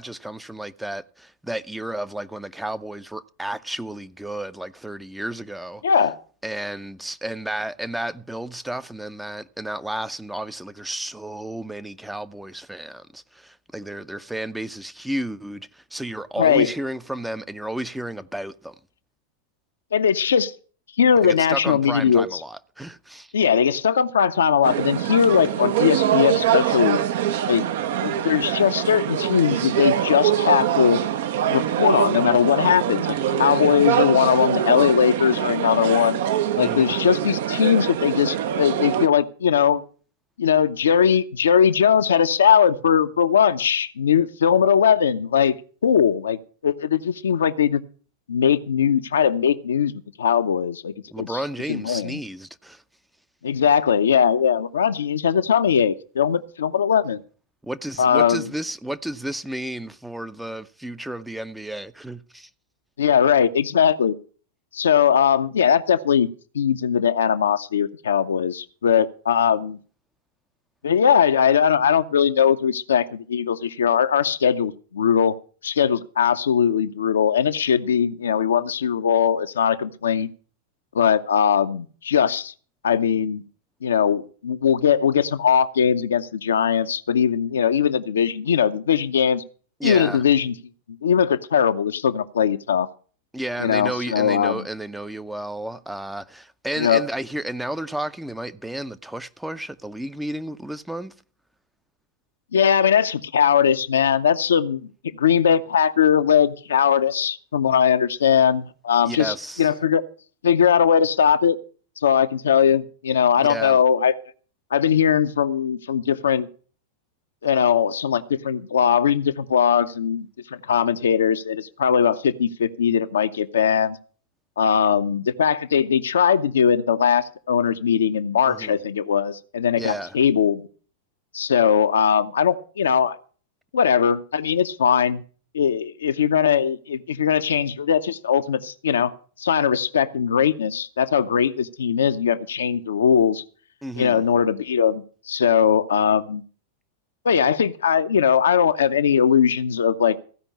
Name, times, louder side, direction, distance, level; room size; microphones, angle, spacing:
voice 1, 0.0-5.8 6.4-18.7 21.2-23.3 36.6-36.9 51.1-52.8 57.6-62.5 89.8-90.2 93.3-101.1 109.0-109.7 113.4-113.8 128.5-128.8 129.8-130.2 143.8-144.2, right 1 dB, 5° right, 0.6 m, -32 dB
voice 2, 5.8-6.2 16.4-16.7 19.9-20.5 21.0-22.4 23.3-27.0 27.5-27.7 28.0-31.0 31.5-36.2 36.6-39.8 40.4-45.5 45.8-47.8 48.3-49.9 50.2-51.4 51.7-52.2 53.4-57.2 58.0-58.5 63.0-64.2 64.7-69.8 70.8-75.4 75.6-80.3 80.9-82.5 82.8-83.4 83.8-89.4 89.8-90.5 91.0-92.9 93.6-94.7 96.8-97.0 102.5-110.0 110.4-111.6 112.0-114.1 114.7-116.5 117.4-124.0 124.6-130.7 131.3-133.2 133.7-135.2 135.5-139.1 139.4-143.4 144.0-146.4 147.2-150.2, left 8 dB, 65° left, 0.7 m, -20 dB
sound 1, 24.6-39.1, right 10 dB, 55° right, 0.7 m, -24 dB
15.0 x 5.2 x 8.5 m
figure-of-eight pair, 90°, 0 cm